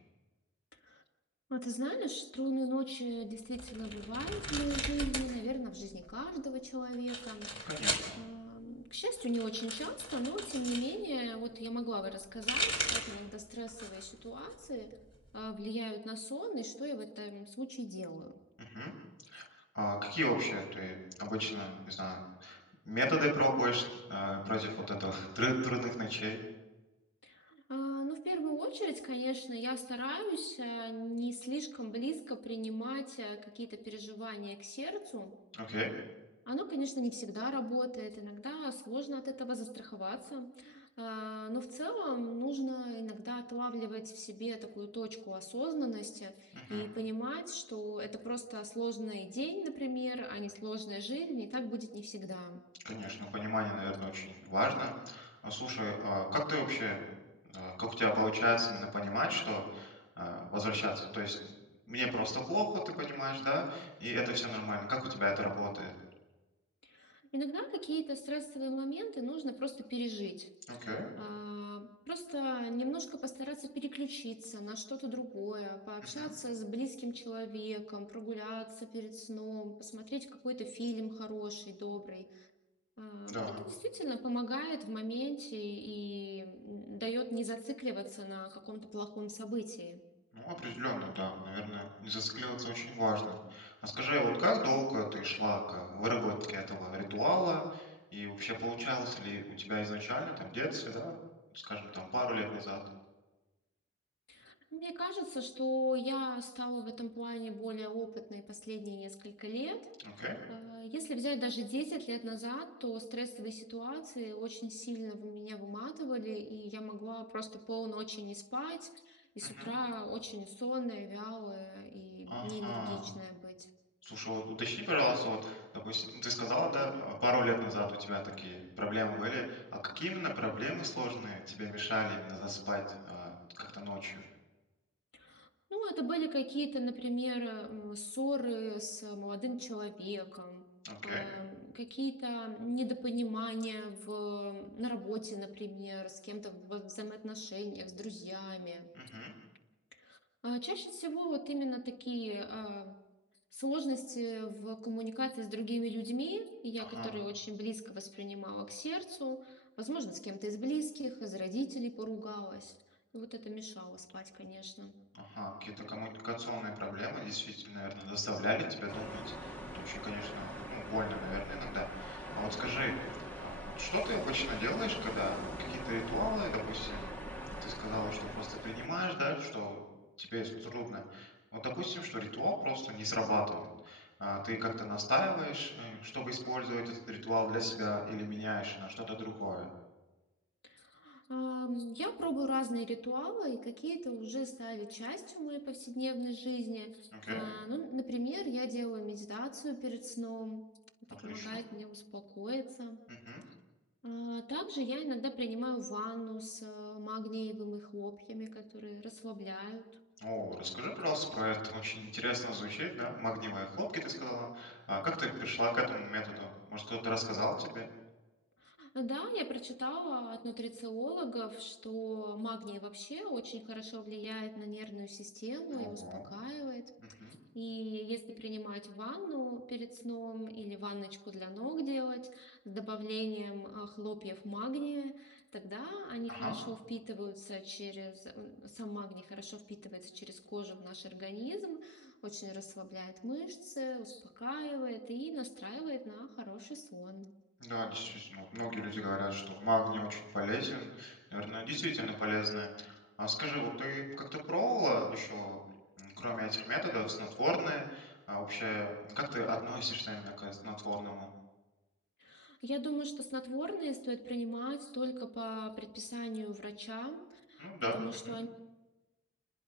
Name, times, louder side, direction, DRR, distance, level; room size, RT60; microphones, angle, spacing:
voice 1, 1.5-7.5 8.2-14.9 15.3-18.3 19.3-19.5 27.2-35.3 36.5-52.6 66.8-82.5 83.0-90.0 104.3-109.9 110.1-110.2 110.5-123.7 135.1-140.7 141.0-148.9 150.0-150.2 150.4-152.9 153.5-162.7 163.1-164.9 190.6-200.6 201.2-203.0 204.0-209.9 218.6-226.9 227.2-247.3 262.2-267.7 267.9-268.5, equal, 60° left, 4 dB, 2.2 m, -39 dB
sound 1, 3.5-5.3 5.6-6.3 6.9-8.1 9.1-10.9 12.1-13.2 13.7-14.1 14.5-15.5, right 1 dB, 30° left, 5.6 m, -37 dB
voice 2, 7.6-8.1 18.6-18.9 19.3-19.5 19.7-26.4 35.7-35.9 46.5-46.8 52.8-57.0 57.5-61.4 61.9-65.9 70.7-71.1 76.2-76.3 83.3-83.6 90.3-101.1 101.7-102.8 110.0-110.4 119.4-119.7 122.3-123.0 124.0-129.7 130.0-134.2 140.8-141.3 148.9-149.3 157.0-157.1 165.1-172.9 173.4-175.4 175.7-177.1 177.5-179.8 180.2-189.7 197.2-197.5 201.2-201.6 203.1-203.4 210.2-217.9 225.7-226.3 227.2-227.4 236.3-236.6 247.6-254.0 254.3-255.6 256.0-261.3 267.6-268.4, left 1 dB, 75° left, 1 dB, 7.2 m, -36 dB
sound 2, 168.9-178.9, equal, 10° left, 1.2 m, -43 dB
29.5 x 21.5 x 5.3 m, 1.0 s
head